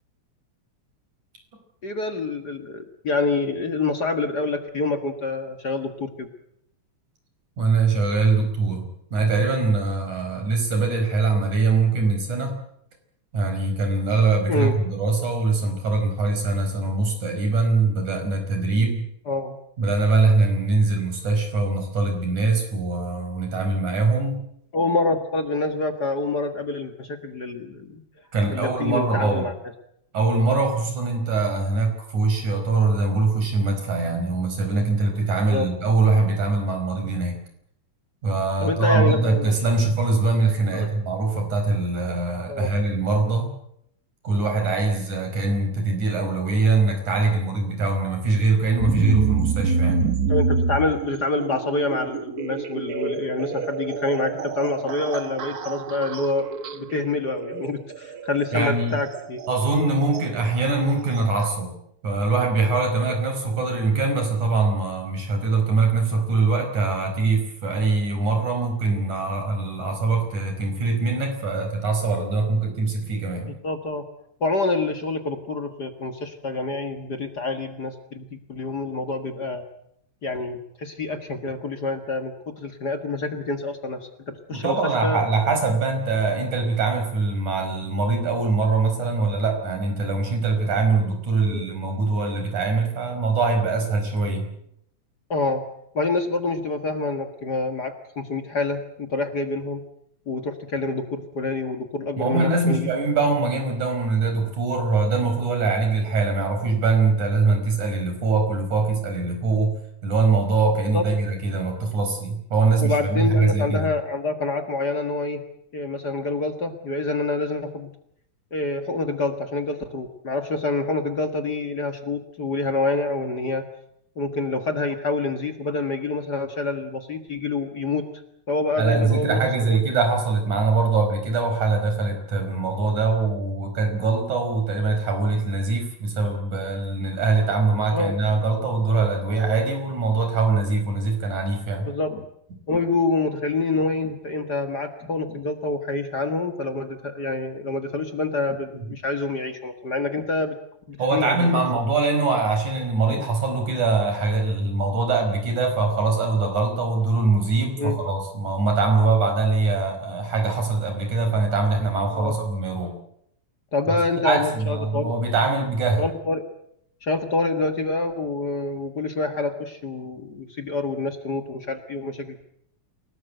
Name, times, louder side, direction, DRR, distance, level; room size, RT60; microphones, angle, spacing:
voice 1, 1.8-6.3 14.5-14.8 19.3-19.6 24.7-28.0 28.5-29.5 35.5-35.7 38.6-39.8 40.7-40.9 42.5-42.7 50.3-59.5 73.6-74.0 74.4-79.6 80.2-84.8 85.0-85.3 91.5-91.7 95.3-95.6 95.9-99.8 100.3-102.9 110.9-111.0 112.8-115.4 115.7-117.9 118.5-123.7 124.2-128.0 128.5-129.8 137.9-138.1 141.9-142.2 142.7-150.5 150.9-151.6 153.1-153.3 157.8-158.0 162.1-162.3 163.7-165.1 166.0-166.4 167.0-172.4, left 3 dB, 40° left, 7 dB, 1.9 m, -27 dB
voice 2, 7.6-8.9 9.1-12.6 13.3-19.1 19.8-24.4 28.3-29.5 30.1-37.4 38.2-43.5 44.2-50.1 58.5-59.0 59.5-61.7 62.0-73.5 84.5-94.5 102.2-109.7 110.0-113.9 128.8-141.9 148.7-148.9 151.0-162.9 164.2-166.0, right 3 dB, 85° right, 4 dB, 6.5 m, -22 dB
sound 1, 48.8-61.5, right 5 dB, 60° right, 0.9 m, -28 dB
28.0 x 18.5 x 7.9 m, 0.72 s
omnidirectional pair, 3.3 m